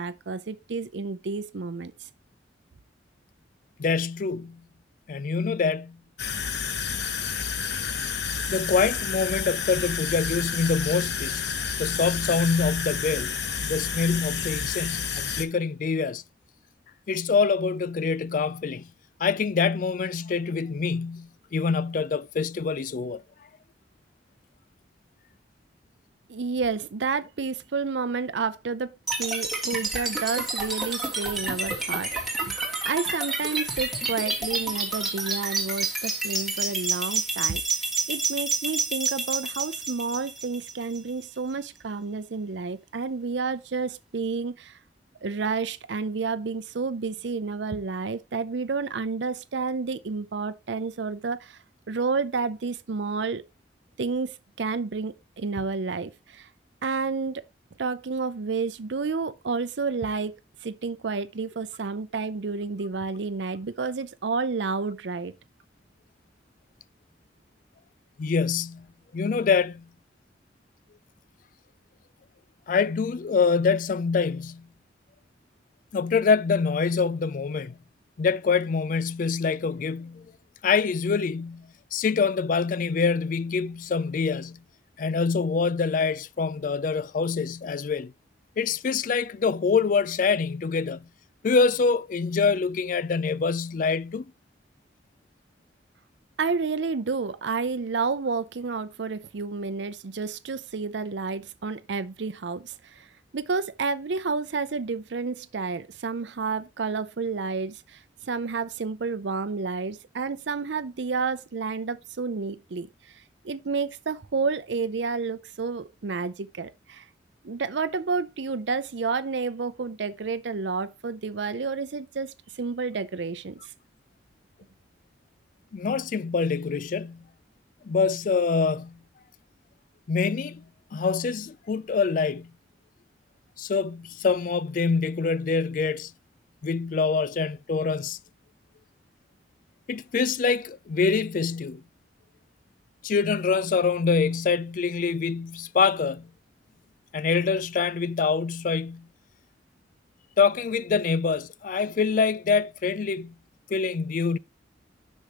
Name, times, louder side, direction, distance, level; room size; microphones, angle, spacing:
voice 1, 0.0-1.9 26.3-44.8 45.2-51.6 51.9-53.4 54.0-56.5 56.8-57.4 57.8-60.3 60.6-65.3 96.4-103.1 103.3-117.1 117.4-123.7, right 4 dB, 75° right, 0.6 m, -30 dB
voice 2, 3.8-4.6 5.1-6.0 8.4-11.5 11.8-13.3 13.6-16.2 17.1-18.9 19.2-23.2 68.2-68.9 69.1-69.8 72.7-74.7 75.9-77.7 78.2-80.3 80.6-84.6 85.0-88.1 88.6-91.1 91.4-94.2 125.7-127.2 127.8-129.0 130.1-130.6 130.9-132.5 133.6-136.1 136.6-138.2 139.9-141.8 143.0-146.3 147.1-149.1 150.4-153.3 153.7-154.4, left 5 dB, 45° left, 0.3 m, -25 dB
sound 1, 6.2-15.5, left 6 dB, 65° left, 1.0 m, -30 dB
sound 2, 29.1-41.1, right 3 dB, ahead, 3.0 m, -29 dB
10.0 x 6.3 x 3.0 m
head